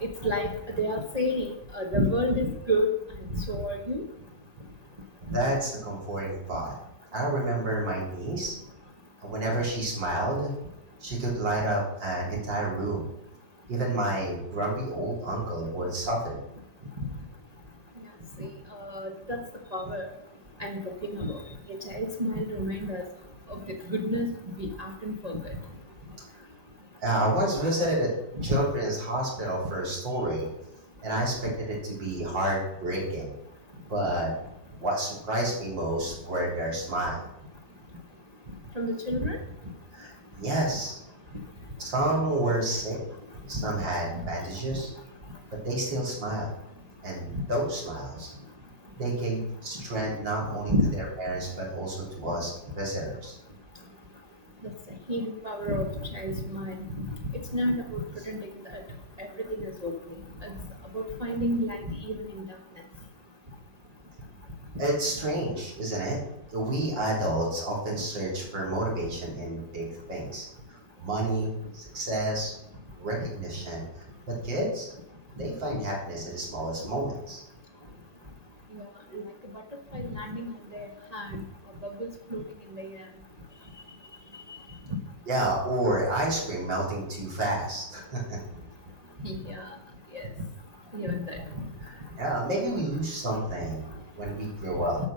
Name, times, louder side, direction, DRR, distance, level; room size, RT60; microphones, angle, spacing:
voice 1, 0.0-0.5 0.7-2.9 3.3-4.0 18.4-18.5 18.8-19.4 19.7-20.1 20.6-21.4 21.7-23.0 23.5-24.3 24.6-25.5 38.8-39.4 47.3-47.4 50.7-50.9 55.1-57.1 57.5-58.0 58.3-58.4 58.7-58.8 59.2-59.9 60.4-60.5 60.9-61.8 62.3-62.4 79.1-79.2 79.9-80.8 81.1-81.4 82.0-82.4 82.7-82.9 89.2-89.7 90.1-90.3 90.9-91.4, equal, 25° right, 2 dB, 1.1 m, -30 dB
voice 2, 5.3-6.7 7.1-8.6 9.2-10.5 11.0-13.1 13.7-16.4 26.4-26.5 27.0-28.1 28.4-30.5 31.0-33.3 33.9-34.3 34.8-37.2 39.9-41.0 41.8-43.0 43.5-44.9 45.6-46.5 47.0-48.3 49.0-53.4 64.8-66.2 66.5-72.5 73.0-73.8 74.3-74.9 75.4-77.4 85.3-88.4 91.8-91.9 92.2-93.9 94.2-95.0, right 1 dB, 75° right, -3 dB, 4.4 m, -30 dB
12.0 x 5.4 x 6.6 m, 0.87 s
omnidirectional pair, 2.0 m